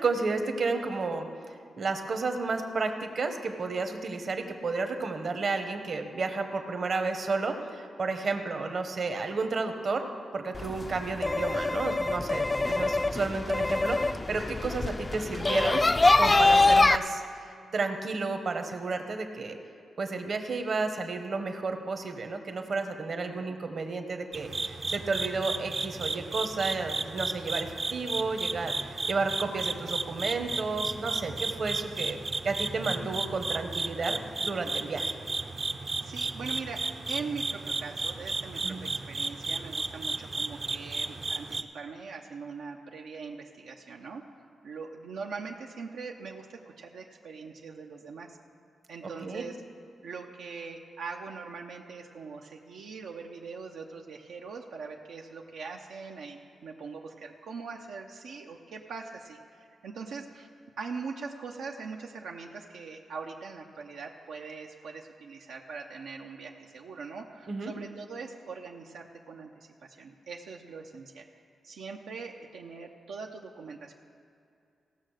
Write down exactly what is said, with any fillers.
¿Consideraste que eran como las cosas más prácticas que podías utilizar y que podrías recomendarle a alguien que viaja por primera vez solo? Por ejemplo, no sé, algún traductor, porque aquí hubo un cambio de idioma, ¿no? No sé, eso es solamente un ejemplo, pero ¿qué cosas a ti te sirvieron como para ser más tranquilo, para asegurarte de que pues el viaje iba a salir lo mejor posible, ¿no? Que no fueras a tener algún inconveniente de que se te olvidó X o Y cosa, no sé, llevar efectivo, llegar, llevar copias de tus documentos, no sé, ¿qué fue eso que, que a ti te mantuvo con tranquilidad durante el viaje? Sí, bueno, mira, en mi propio caso, desde mi propia experiencia, me gusta mucho como que anticiparme haciendo una previa investigación, ¿no? Lo, normalmente siempre me gusta escuchar de experiencias de los demás. Entonces, Ok, lo que hago normalmente es como seguir o ver videos de otros viajeros para ver qué es lo que hacen. Ahí me pongo a buscar cómo hacer sí o qué pasa si. Entonces, hay muchas cosas, hay muchas herramientas que ahorita en la actualidad puedes, puedes utilizar para tener un viaje seguro, ¿no? ujú, Sobre todo es organizarte con anticipación. Eso es lo esencial. Siempre tener toda tu documentación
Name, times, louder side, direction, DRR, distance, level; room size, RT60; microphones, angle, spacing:
voice 1, 0.0-10.0 10.3-15.9 16.2-17.2 17.7-19.6 20.0-28.7 29.1-32.2 32.4-35.1 38.6-38.8 49.2-49.4 67.5-67.7, right 3 dB, 50° right, 6 dB, 1.1 m, -32 dB
sound 1, 10.5-17.0, left 2 dB, 25° left, 0.3 m, -24 dB
voice 2, 23.2-23.6 36.0-44.2 44.6-48.4 48.9-49.6 50.0-60.5 60.8-71.3 71.6-73.9, right 4 dB, 85° right, 1 dB, 0.7 m, -42 dB
sound 2, 24.3-41.6, right 3 dB, 35° right, 0.5 m, -34 dB
16.5 x 6.5 x 6.4 m, 2.5 s
cardioid pair, 90°, 0 cm